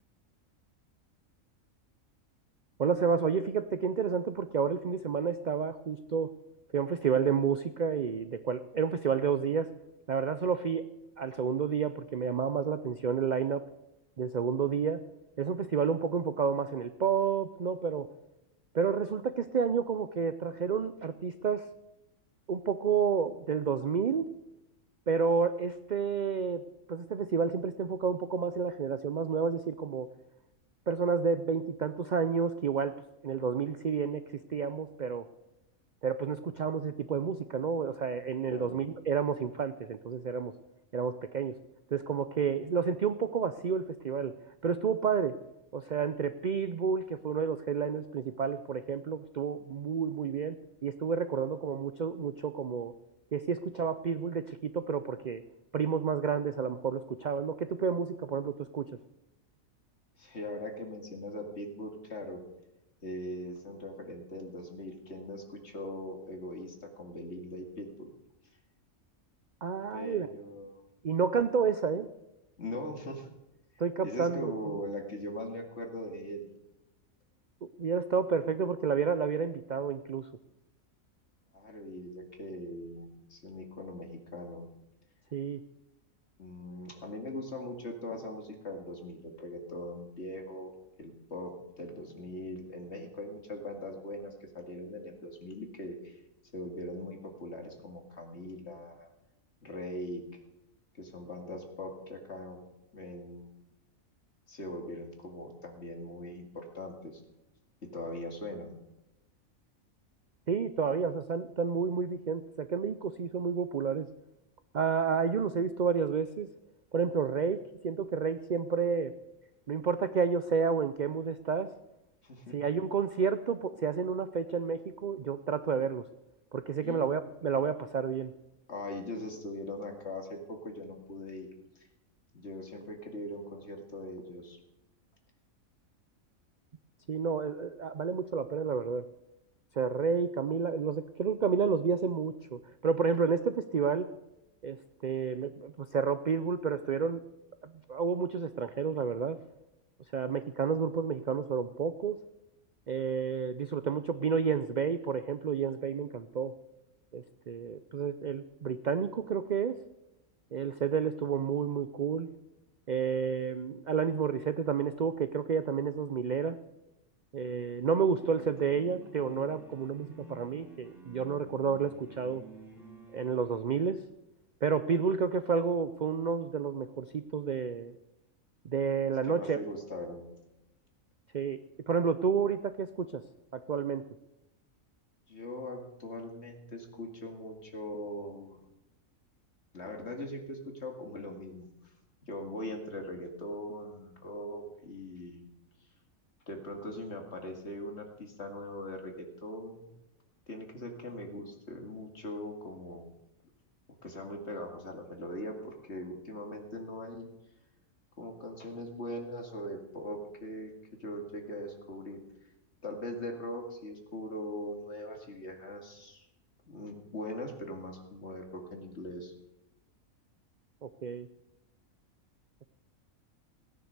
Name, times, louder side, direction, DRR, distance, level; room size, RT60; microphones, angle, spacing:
voice 1, 2.8-6.3 6.7-9.7 10.1-10.8 11.2-13.6 14.2-15.0 15.4-18.1 18.7-21.6 22.5-24.3 25.1-30.1 30.9-32.9 33.2-34.2 34.5-35.3 36.0-40.5 40.9-41.6 41.9-44.3 44.6-45.4 45.7-50.6 50.8-52.9 53.3-55.4 55.7-58.9 69.6-70.3 71.0-72.1 73.8-74.8 77.6-80.3 85.3-85.6 110.5-114.1 114.7-116.5 116.9-119.1 119.7-121.7 122.5-126.0 126.5-128.3 137.1-139.1 139.8-144.1 144.6-144.8 145.0-147.2 147.6-149.4 150.1-152.2 152.9-156.5 157.1-159.8 160.5-162.3 162.9-166.6 167.3-172.4 173.1-174.0 174.6-178.0 178.6-179.6 181.3-181.6 181.9-183.2 183.5-184.0 220.8-221.3, right 6 dB, 60° right, 12 dB, 0.4 m, -30 dB
voice 2, 38.4-38.8 60.2-62.4 63.0-68.1 69.9-70.8 72.6-73.3 74.0-76.5 81.5-84.7 86.4-90.7 91.0-91.5 91.8-96.1 96.5-99.1 99.6-100.2 101.0-102.6 102.9-103.5 104.5-107.2 107.9-108.8 122.2-122.5 126.7-127.1 128.7-131.5 132.3-134.6 179.1-180.3 185.3-188.6 189.7-191.7 192.3-195.4 196.5-199.9 200.5-203.1 204.0-207.3 208.2-210.7 211.0-212.2 212.8-216.3 216.7-219.3, left 1 dB, 55° left, 3 dB, 2.4 m, -41 dB
sound 1, 168.0-173.8, equal, ahead, 3.3 m, -51 dB
17.0 x 9.7 x 6.7 m, 0.91 s
omnidirectional pair, 1.4 m